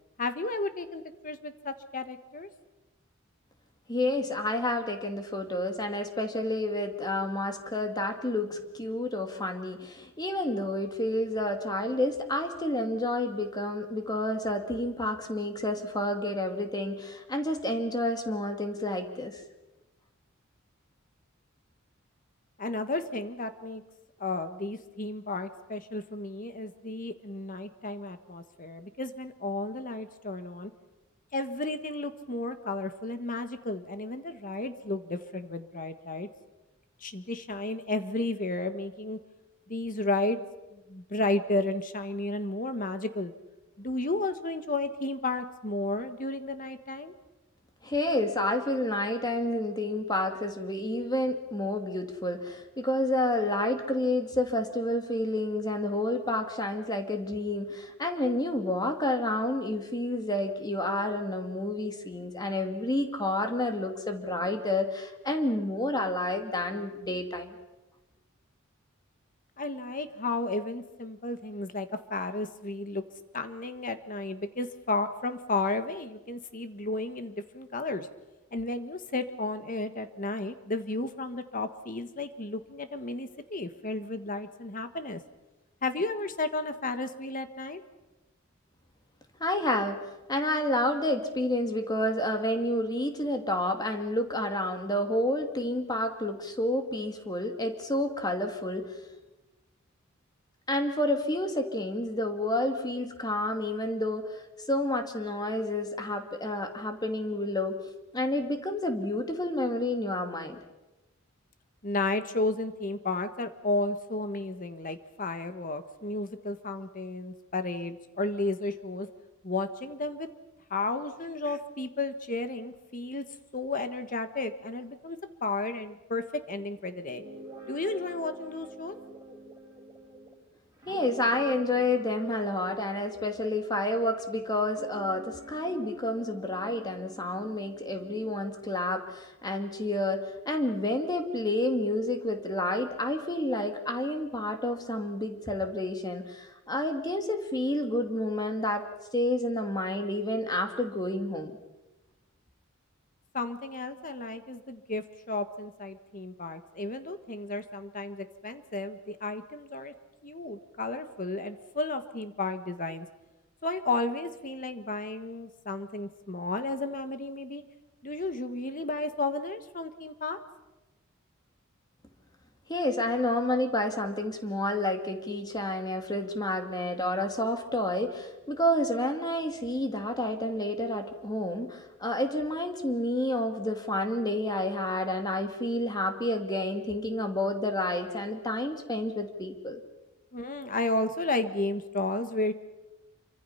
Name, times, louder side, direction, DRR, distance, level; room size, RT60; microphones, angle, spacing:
voice 1, 0.2-2.5 22.6-23.8 24.2-30.7 31.3-36.3 37.0-39.2 39.7-40.4 40.7-43.3 43.8-47.1 69.6-73.0 73.3-78.1 78.5-85.2 85.8-87.8 111.8-119.1 119.4-120.3 120.7-123.2 123.5-127.2 127.7-129.0 153.3-159.9 160.2-163.1 163.6-167.6 168.0-170.4 190.3-192.5, left 2 dB, 45° left, 10 dB, 1.4 m, -33 dB
voice 2, 3.9-19.4 47.8-67.6 89.4-98.9 100.7-107.8 108.1-110.6 130.9-148.8 149.1-151.5 172.7-189.8, left 1 dB, 20° left, 5 dB, 2.3 m, -30 dB
Guitar, 127.0-134.2 134.6-138.3, right 1 dB, 15° right, 7.5 m, -47 dB
27.0 x 25.0 x 5.7 m, 1.0 s
head